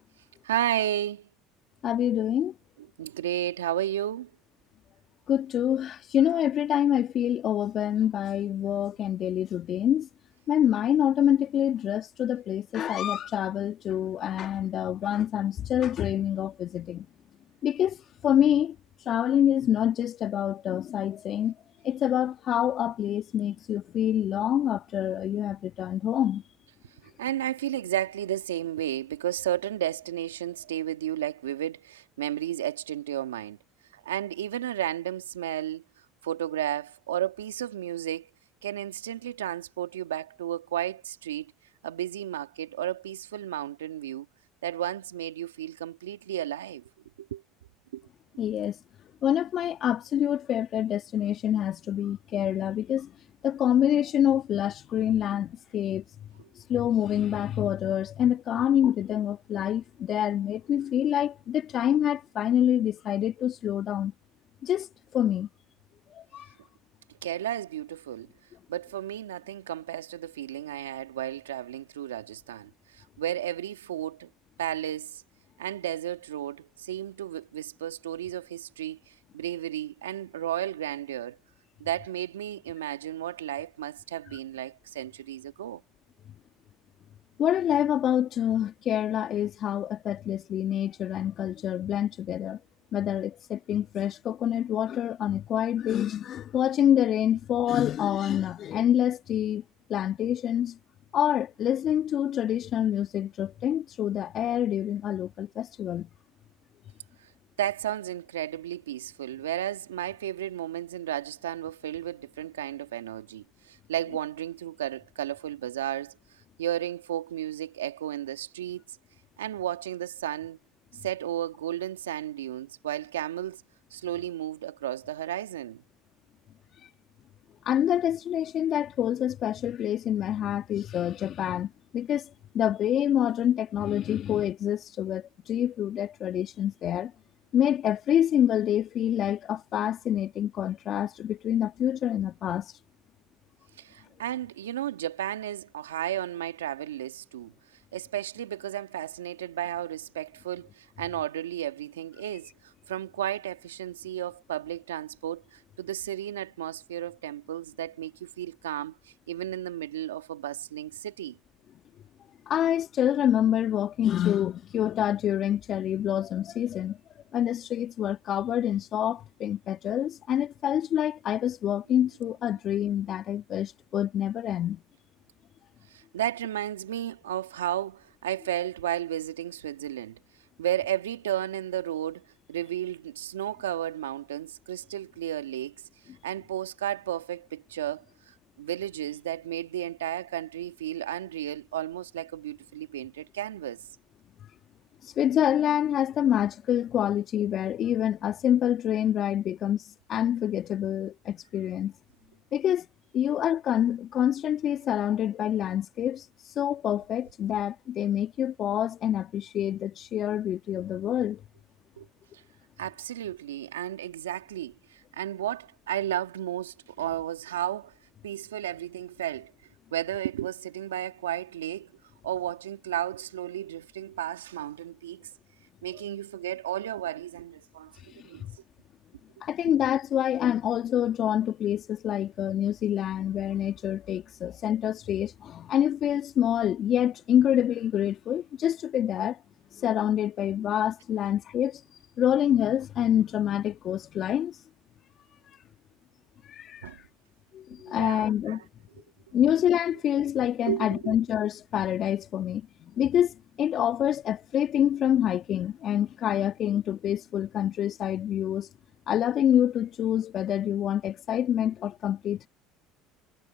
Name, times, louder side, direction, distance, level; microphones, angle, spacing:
voice 1, 0.4-1.3 3.0-4.3 27.0-33.6 33.9-35.8 36.2-38.3 38.6-41.5 41.8-44.3 44.6-46.8 47.2-47.4 47.9-48.0 67.2-68.3 68.7-74.3 74.6-75.2 75.6-81.4 81.8-85.8 107.6-116.2 116.6-118.8 119.4-120.6 121.0-123.6 123.9-125.8 143.8-147.5 147.9-152.5 152.9-155.4 155.8-158.9 159.3-161.4 175.9-180.2 180.6-185.7 186.2-188.0 188.6-193.8 212.0-212.1 212.8-217.9 218.2-219.5 219.9-221.9 222.2-225.3 225.8-228.5 229.6-229.7 246.8-247.0 247.9-248.6 250.7-251.2, right 12 dB, 90° right, 2.1 m, -33 dB
voice 2, 1.8-2.5 5.3-10.1 10.5-17.1 17.6-18.0 18.2-18.8 19.1-21.6 21.8-26.4 48.4-48.8 49.2-53.1 53.4-56.0 56.7-64.1 64.6-64.9 65.1-65.5 66.1-66.5 87.4-92.6 92.9-99.6 99.9-100.8 101.1-106.1 127.7-132.2 132.5-137.1 137.5-142.7 162.5-167.0 167.3-174.8 195.2-199.8 200.1-201.9 202.5-202.9 203.1-206.3 206.6-211.4 228.4-228.5 229.4-239.4 239.8-241.8 242.2-244.6 246.5-247.0 247.5-248.6 249.3-258.7 259.1-262.5, left 10 dB, 50° left, 2.0 m, -26 dB
hypercardioid pair, 75°, 0 cm